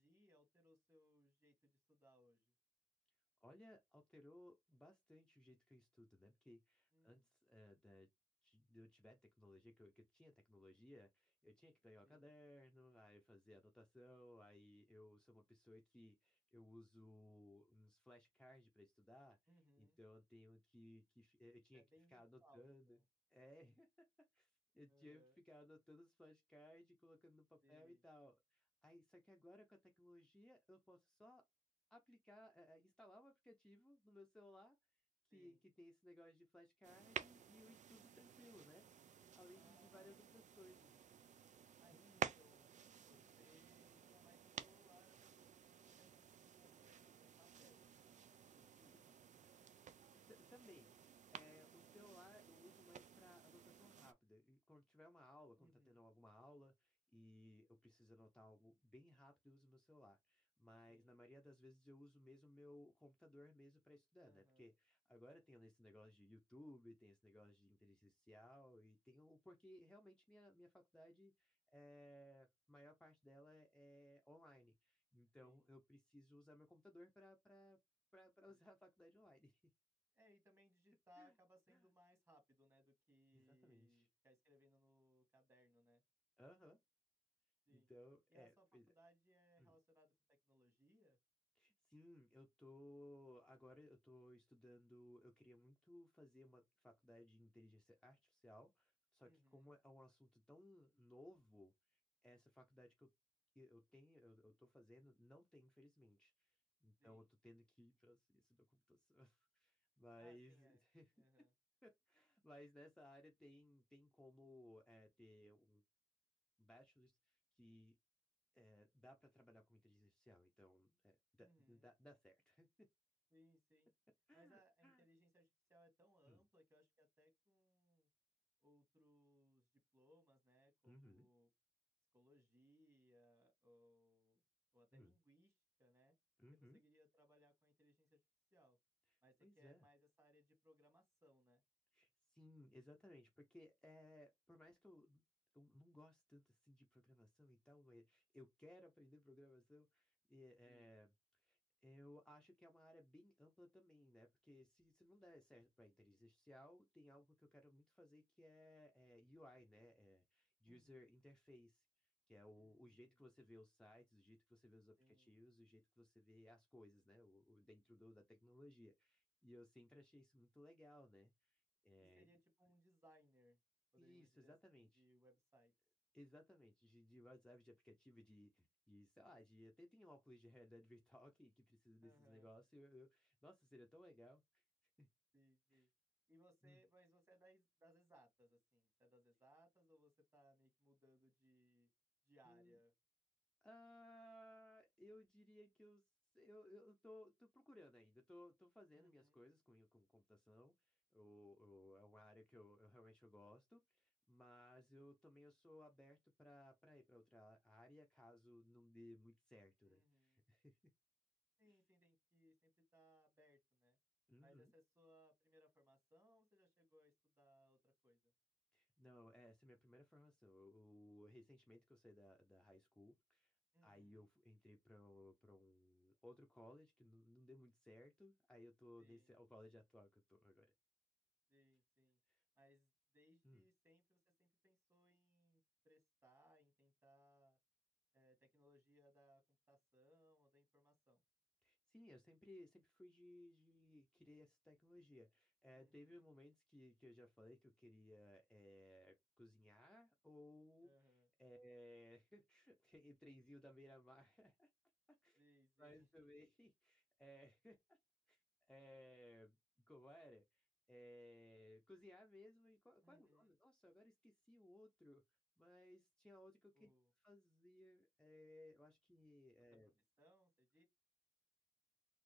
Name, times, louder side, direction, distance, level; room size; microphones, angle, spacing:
voice 1, 0.0-2.5 6.9-7.3 12.0-12.3 19.5-20.0 21.7-23.0 24.9-25.4 27.6-28.0 35.3-35.6 39.5-41.4 41.8-42.7 43.1-47.8 48.5-49.0 49.4-49.5 55.6-56.0 60.9-61.1 64.2-64.7 75.4-75.7 78.5-78.6 80.1-86.0 87.7-87.9 88.3-91.2 99.3-99.7 107.0-107.3 110.2-110.8 111.1-111.5 121.4-121.9 123.3-123.9 124.3-128.1 128.6-131.5 132.1-134.4 134.7-136.2 136.5-138.2 138.5-138.8 139.2-141.6 150.6-150.9 160.7-161.1 162.6-163.2 165.0-165.4 172.0-173.6 173.9-175.7 182.0-182.5 185.3-185.9 186.3-191.9 192.2-192.9 198.9-199.4 209.9-210.5 211.6-214.0 214.4-218.3 223.7-224.3 229.0-229.4 231.5-232.2 232.6-237.6 238.1-241.2 245.7-246.3 250.8-251.3 255.4-256.3 263.0-263.5 266.7-267.1 269.7-269.9 270.2-270.9, equal, 20° right, 1.7 m, -72 dB
voice 2, 3.4-8.1 8.4-19.4 19.8-21.8 22.1-23.0 23.3-24.1 24.3-31.4 31.9-34.7 35.2-40.9 41.9-42.3 43.1-43.3 48.9-49.0 50.1-50.9 51.3-77.8 78.1-79.6 81.2-81.3 81.7-81.8 83.3-84.1 86.4-86.8 87.7-88.8 89.6-89.7 91.6-103.1 103.6-111.2 111.8-115.8 116.6-118.0 118.5-122.9 124.3-125.0 126.3-126.4 130.8-131.3 134.9-135.1 136.4-136.8 139.4-139.9 141.9-145.2 145.5-172.3 174.0-175.1 176.1-184.6 185.0-185.1 185.7-185.9 186.6-186.8 192.4-192.8 193.6-196.0 196.3-210.8 211.6-211.8 214.3-214.7 218.7-223.5 223.8-230.7 232.3-232.4 233.4-233.6 241.6-254.7 255.2-255.4 255.8-258.0 258.3-259.6 259.9-265.2 265.6-266.9 267.2-269.9, left 1 dB, 5° left, 0.6 m, -63 dB
sound 1, 36.8-54.1, right 8 dB, 75° right, 0.4 m, -54 dB
4.1 x 2.6 x 3.2 m
wide cardioid pair, 105°, 13 cm